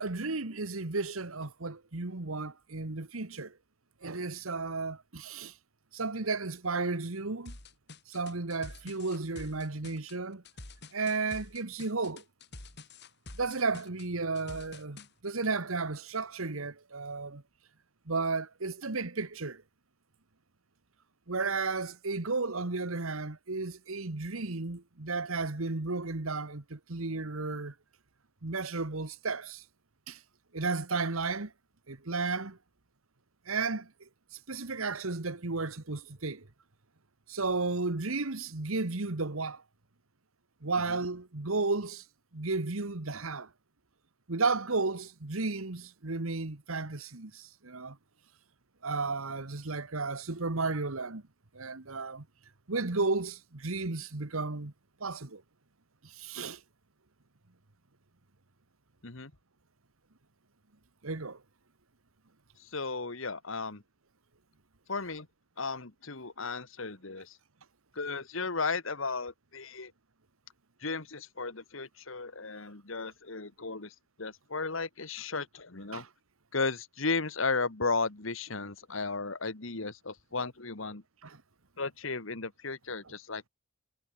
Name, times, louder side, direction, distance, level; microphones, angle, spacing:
voice 1, 0.0-3.5 4.0-5.5 5.9-7.5 8.1-10.4 10.9-12.2 13.4-17.4 18.1-19.6 21.3-27.7 28.4-29.6 30.1-30.2 30.5-31.5 31.9-32.6 33.5-33.9 34.5-36.5 37.3-39.6 40.6-42.0 42.3-43.5 44.3-48.0 48.8-51.2 51.5-52.2 52.7-54.7 55.0-55.4 56.0-56.6 61.0-61.4 75.9-76.1 81.2-81.4, right 3 dB, 85° right, 1.6 m, -33 dB
sound 1, 7.4-15.1, left 2 dB, 55° left, 4.4 m, -48 dB
voice 2, 62.6-63.8 64.9-65.3 65.6-67.4 67.9-69.9 70.8-76.0 76.5-81.0 81.8-83.5, left 4 dB, 70° left, 1.8 m, -35 dB
head